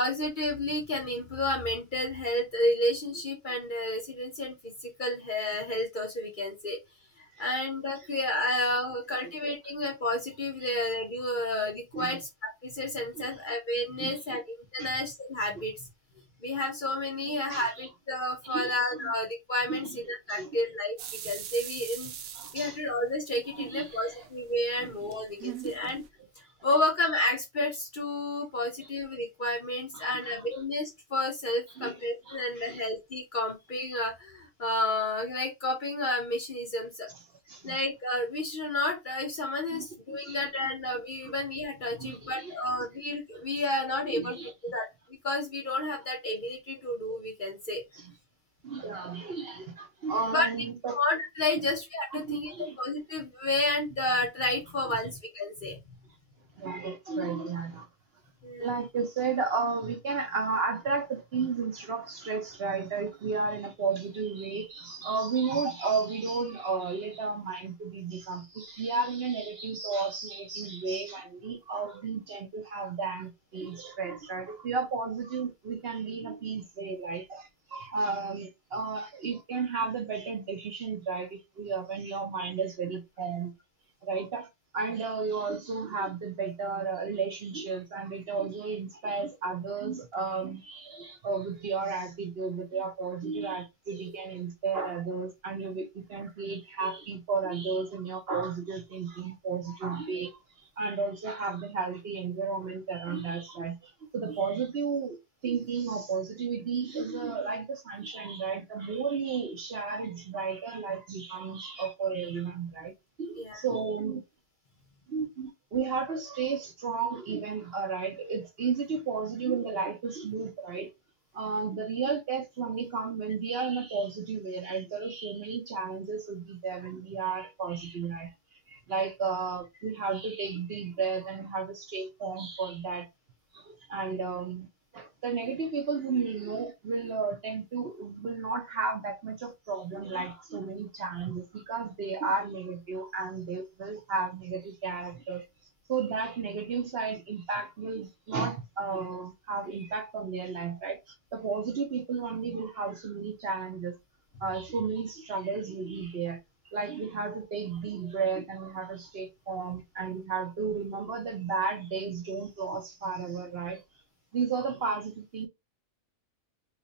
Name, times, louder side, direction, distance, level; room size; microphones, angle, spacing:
voice 1, 0.0-6.8 7.2-14.4 14.7-15.9 16.4-22.1 22.5-26.0 26.6-37.1 37.6-47.8 50.3-50.5 50.9-55.8 58.4-58.7 113.4-113.6, left 1 dB, 45° left, 0.7 m, -31 dB
voice 2, 13.1-13.4 14.0-14.4 14.8-14.9 17.5-17.9 18.4-19.1 19.7-20.0 20.3-20.5 21.0-21.1 22.3-22.8 23.6-24.1 25.6-25.9 29.9-30.4 31.8-32.0 32.3-32.8 37.5-37.8 39.7-40.4 41.2-41.3 42.0-42.5 44.1-44.5 47.9-48.1 48.6-51.0 51.6-51.7 52.1-52.8 56.6-57.9 58.6-83.5 84.0-84.5 84.7-100.4 100.8-105.2 105.4-112.9 113.2-114.2 115.1-120.9 121.3-128.3 128.7-133.1 133.5-134.7 134.9-145.5 145.9-153.9 154.4-156.4 156.7-163.8 164.3-165.5, right 5 dB, 55° right, 0.8 m, -33 dB
sound 1, 21.0-23.4 23.8-26.1, right 10 dB, 85° right, 1.0 m, -41 dB
2.8 x 2.4 x 3.9 m
omnidirectional pair, 1.4 m